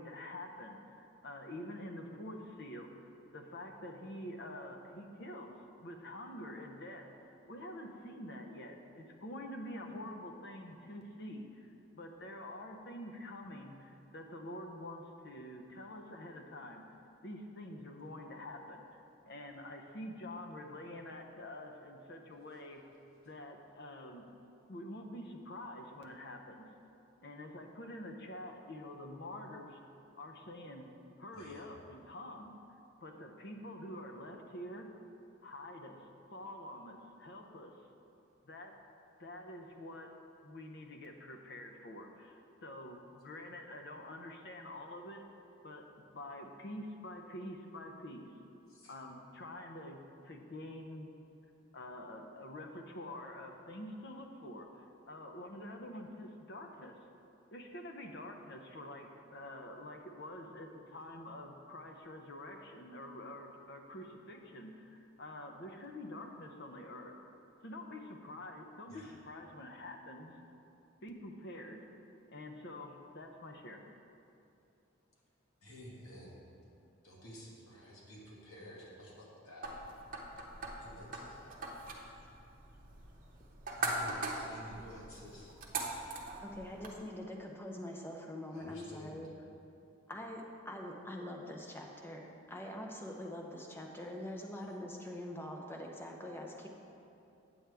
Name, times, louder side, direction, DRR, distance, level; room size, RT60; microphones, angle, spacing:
voice 1, 0.0-3.0 3.3-5.6 5.8-16.8 17.2-22.8 23.2-24.2 24.7-26.7 27.2-29.8 30.2-30.9 31.2-32.5 33.0-34.9 35.4-36.0 36.3-37.8 38.4-38.8 39.2-40.1 40.4-45.3 45.6-45.9 46.1-48.2 48.9-51.1 51.7-57.0 57.5-67.1 67.6-70.4 71.0-71.8 72.3-73.8, left 1 dB, 50° left, 4 dB, 0.6 m, -47 dB
voice 2, 31.3-31.7 35.4-35.5 48.7-48.9 68.9-69.1 75.6-76.4 77.0-79.7 80.8-81.5 83.7-85.6 88.5-89.2, equal, 85° left, -4 dB, 1.8 m, -52 dB
sound 1, 79.6-86.9, right 2 dB, 40° right, 0.8 m, -41 dB
voice 3, 86.4-89.3 90.1-96.7, left 1 dB, 10° left, 1 dB, 0.6 m, -44 dB
8.7 x 7.9 x 3.5 m, 2.7 s
head